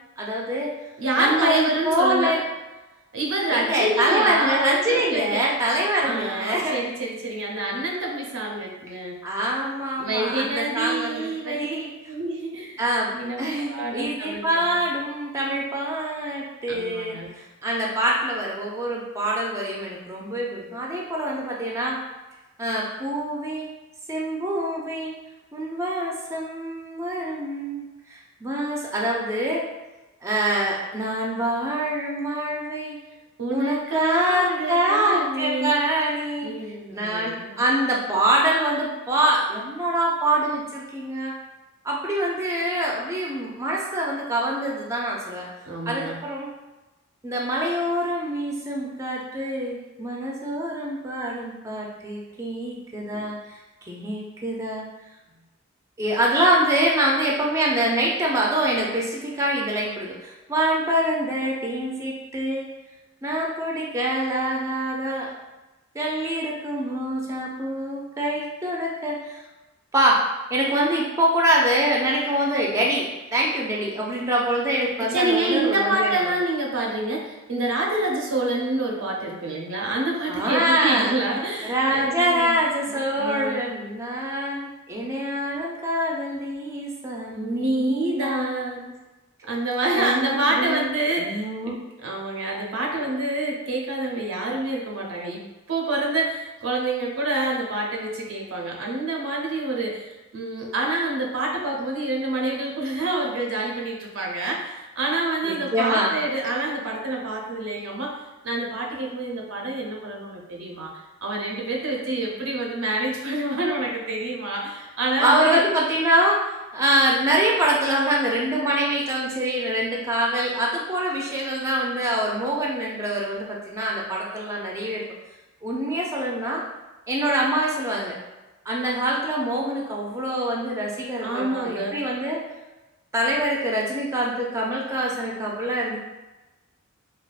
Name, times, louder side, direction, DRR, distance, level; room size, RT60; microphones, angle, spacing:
voice 1, 0.2-0.7 1.2-2.4 3.5-6.8 9.2-11.9 12.8-13.1 13.4-22.0 22.6-23.7 24.1-25.1 25.5-29.7 30.2-33.0 33.5-36.5 36.9-41.3 41.8-45.5 45.9-46.5 47.2-54.9 56.0-62.7 63.2-65.4 65.9-69.4 69.9-70.2 70.5-73.0 73.3-76.1 80.3-81.2 81.6-88.5 90.0-90.8 91.2-91.8 105.4-106.1 115.2-125.0 125.6-126.6 127.1-128.2 128.7-132.4 133.1-136.0, right 1 dB, 15° right, -3 dB, 0.4 m, -25 dB
voice 2, 1.0-2.3 3.1-5.4 6.0-9.2 10.0-11.8 12.1-12.8 13.1-14.6 16.7-17.3 33.4-35.7 36.4-37.6 45.6-46.2 75.1-82.6 82.9-83.6 87.3-88.9 89.5-91.7 92.0-108.1 108.4-110.9 111.2-115.6 131.2-131.9, right 2 dB, 85° right, -1 dB, 0.6 m, -27 dB
3.3 x 2.3 x 2.3 m, 1.1 s
head